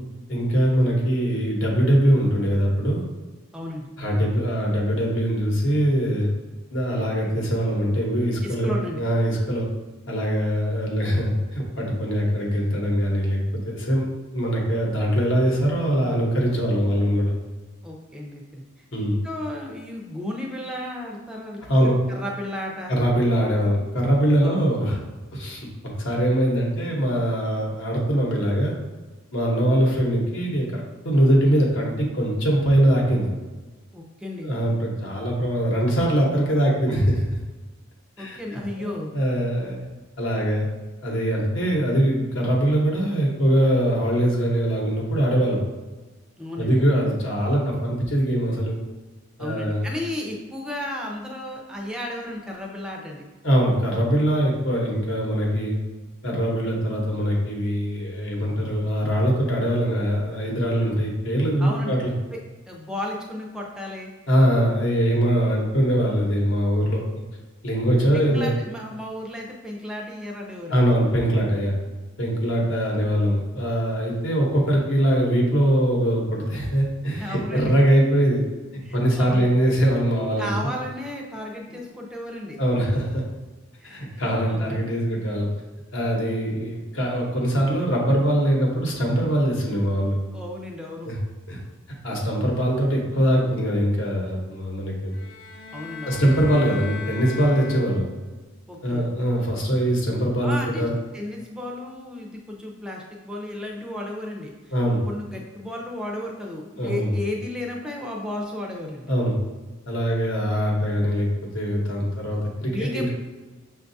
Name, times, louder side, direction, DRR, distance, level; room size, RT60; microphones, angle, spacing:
voice 1, 0.3-3.0 4.0-6.3 6.7-9.7 10.1-13.4 13.7-14.0 14.3-17.3 18.9-19.2 21.7-22.0 22.9-25.0 25.3-25.7 26.0-28.7 29.3-33.3 34.4-37.3 38.2-38.9 39.1-39.8 40.2-40.7 41.0-45.6 46.6-48.7 49.4-49.8 53.4-55.8 56.2-62.1 64.3-67.0 67.6-68.5 70.7-71.7 72.2-78.4 78.7-80.7 82.6-83.2 83.8-85.5 85.9-90.2 91.0-91.2 91.5-91.6 92.0-95.1 96.0-98.1 98.8-100.9 104.7-105.0 106.8-107.1 109.1-109.4 109.9-111.3 111.5-113.1, equal, 60° left, -2 dB, 0.9 m, -22 dB
voice 2, 3.5-3.9 8.4-9.0 17.8-18.8 19.2-22.9 24.4-24.6 33.9-34.5 38.2-39.1 46.4-46.9 49.4-53.2 61.6-61.9 62.7-64.1 68.1-70.9 77.2-77.7 78.8-79.6 80.4-82.6 83.8-84.8 90.3-91.1 95.7-96.3 98.7-99.1 100.4-100.9 101.1-104.8 105.1-109.1 112.7-113.1, left 1 dB, 5° right, -1 dB, 0.4 m, -34 dB
sound 1, 95.1-98.3, left 6 dB, 85° left, 0.6 m, -38 dB
6.2 x 2.3 x 2.6 m, 1.3 s
head